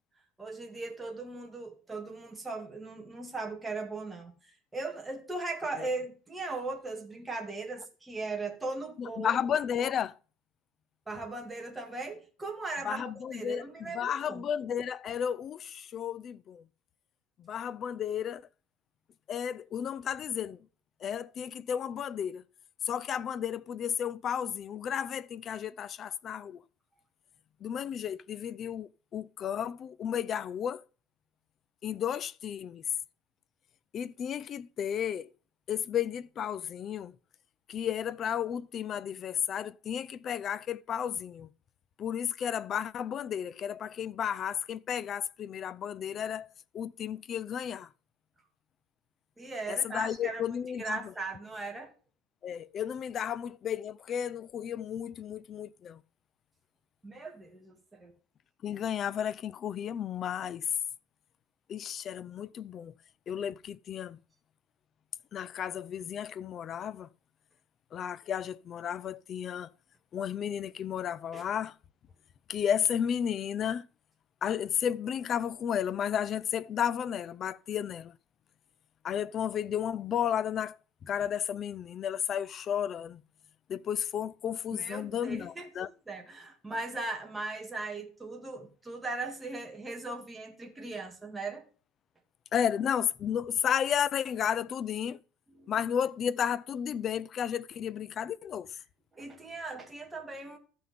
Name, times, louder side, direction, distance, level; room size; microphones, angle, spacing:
voice 1, 0.4-4.3 4.7-9.4 11.1-14.4 49.4-50.4 50.8-51.9 57.0-58.1 71.3-71.4 84.7-85.7 86.1-91.7 95.6-95.7 99.1-100.6, right 3 dB, 10° right, 2.0 m, -38 dB
voice 2, 9.0-10.2 12.8-16.7 17.4-18.4 19.3-20.6 21.0-22.4 22.8-26.6 27.6-30.8 31.8-32.8 33.9-35.3 35.7-37.2 37.7-41.5 42.0-46.5 46.7-47.9 49.7-51.1 52.4-56.0 58.6-60.7 61.7-62.9 63.3-64.2 65.3-67.1 67.9-69.7 70.1-71.7 72.5-73.9 74.4-78.2 79.0-83.2 83.7-85.9 92.5-95.2 95.7-98.8, left 8 dB, 40° left, 0.5 m, -33 dB
14.0 x 5.8 x 3.6 m
cardioid pair, 130°, 0 cm